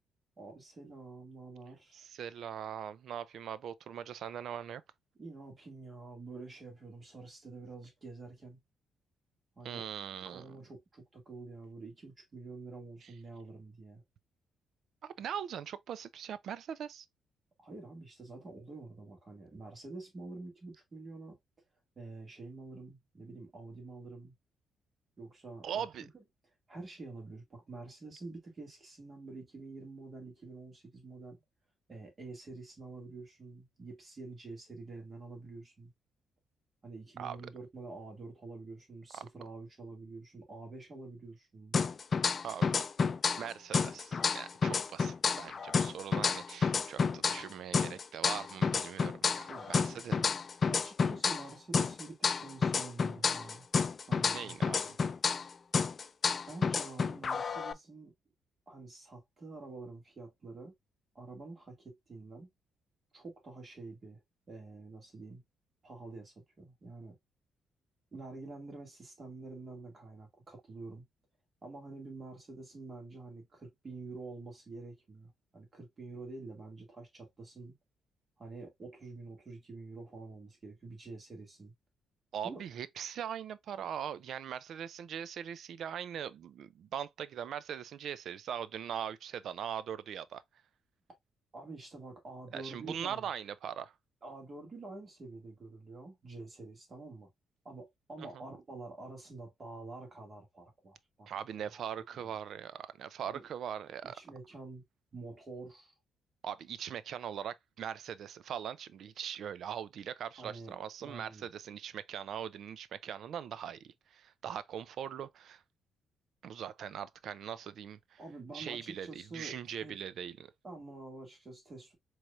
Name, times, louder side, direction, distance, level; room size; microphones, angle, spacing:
voice 1, 0.4-2.1 5.2-8.6 9.6-9.9 10.3-14.0 17.6-21.4 22.0-24.3 25.2-25.9 26.1-26.2 26.7-31.4 31.9-35.9 36.8-41.8 49.5-53.7 54.1-54.9 56.5-58.1 58.7-60.7 61.1-62.5 63.1-64.2 64.5-65.4 65.8-67.2 68.1-71.1 71.6-77.7 78.4-81.7 82.4-82.6 91.5-93.3 94.2-97.3 97.6-101.3 101.9-102.2 103.2-103.4 104.0-104.8 105.1-105.9 110.4-111.5 118.2-120.0 120.6-121.9, right 3 dB, 35° right, 2.1 m, -47 dB
voice 2, 1.9-4.8 9.6-10.6 13.0-13.1 15.0-17.1 25.6-26.1 37.2-37.4 42.4-42.8 43.4-50.2 54.3-55.0 82.3-90.4 92.5-93.9 98.2-98.4 101.3-104.1 106.4-115.6 116.4-118.2 118.5-120.5, right 9 dB, 65° right, 0.4 m, -41 dB
sound 1, 41.7-43.5 43.7-47.5 47.7-51.5 51.7-55.5 55.7-57.7, left 5 dB, 40° left, 0.4 m, -30 dB
4.6 x 3.1 x 2.5 m
cardioid pair, 90°, 0 cm